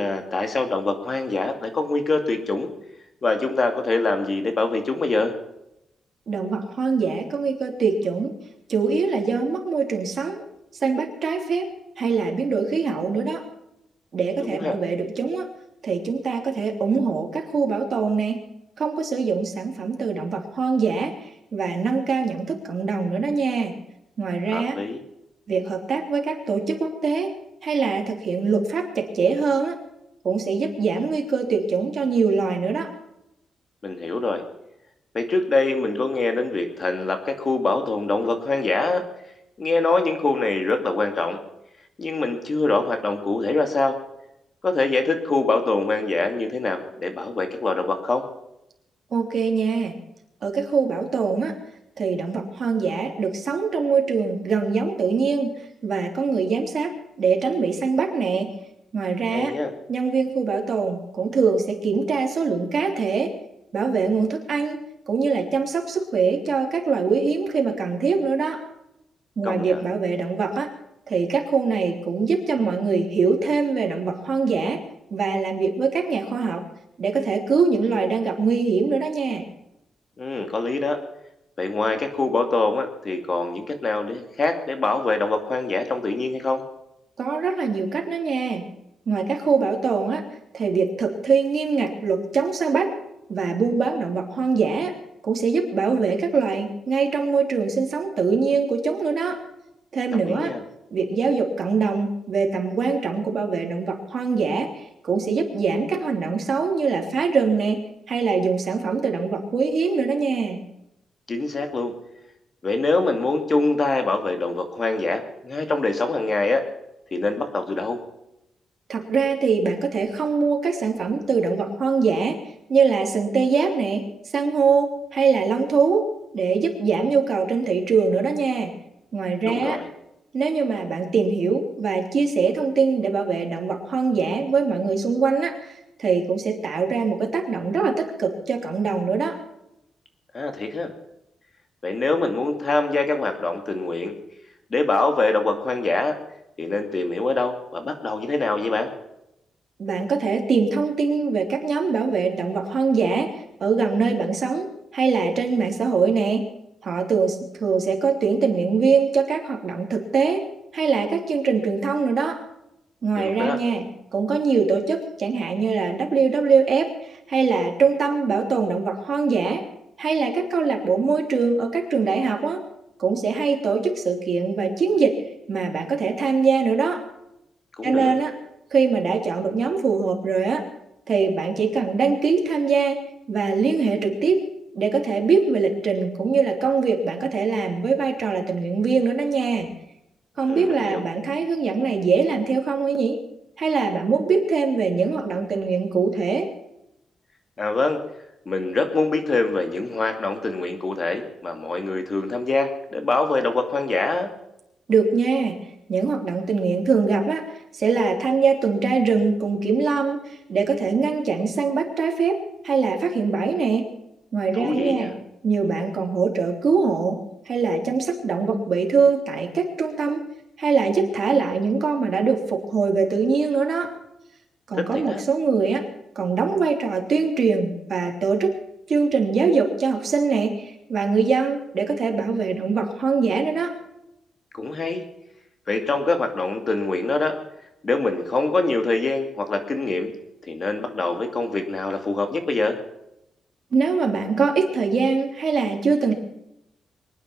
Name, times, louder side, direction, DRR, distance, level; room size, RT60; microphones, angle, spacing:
voice 1, 0.0-2.7 3.2-5.3 14.4-14.8 24.5-25.0 33.8-34.4 35.1-39.0 39.6-41.4 42.0-44.0 44.6-48.2 59.3-59.7 69.4-69.9 80.2-81.0 81.6-86.6 100.1-100.6 111.3-111.9 112.6-116.6 117.1-118.0 129.4-129.9 140.3-140.9 141.8-144.1 144.7-146.1 146.6-148.9 163.2-163.6 177.8-178.1 190.5-191.0 197.6-198.0 198.5-204.3 214.6-215.1 224.8-225.2 234.5-235.0 235.7-237.4 237.8-240.1 240.5-242.8, left 3 dB, 35° left, 6 dB, 2.5 m, -24 dB
voice 2, 6.3-8.3 8.7-10.4 10.8-11.7 12.0-13.4 14.1-15.4 15.8-18.4 18.8-21.1 21.5-23.7 24.2-24.8 25.5-27.3 27.6-29.8 30.2-32.9 49.1-49.9 50.4-51.5 52.0-55.5 55.8-58.5 58.9-59.5 59.9-63.3 63.7-64.8 65.1-68.6 69.4-70.7 71.1-74.8 75.1-76.6 77.0-79.5 87.2-88.6 89.1-90.2 90.5-92.9 93.3-94.9 95.2-99.3 99.9-100.5 100.9-107.8 108.1-110.6 118.9-122.4 122.7-124.1 124.3-126.1 126.3-128.7 129.1-129.8 130.3-135.7 136.0-139.4 149.8-153.3 153.6-154.7 154.9-156.4 156.8-160.4 160.7-162.4 163.0-163.8 164.1-169.6 170.0-172.6 173.0-175.2 175.5-177.0 177.8-178.3 178.7-180.6 181.1-183.0 183.3-184.5 184.7-189.7 190.4-193.2 193.6-196.5 204.9-205.6 205.9-212.4 212.6-213.9 214.3-215.1 215.4-220.2 220.6-223.9 224.7-225.8 226.1-228.5 228.9-233.7 243.7-246.1, right 5 dB, 50° right, 2 dB, 3.2 m, -23 dB
23.5 x 9.9 x 5.9 m, 0.84 s
wide cardioid pair, 135°, 0 cm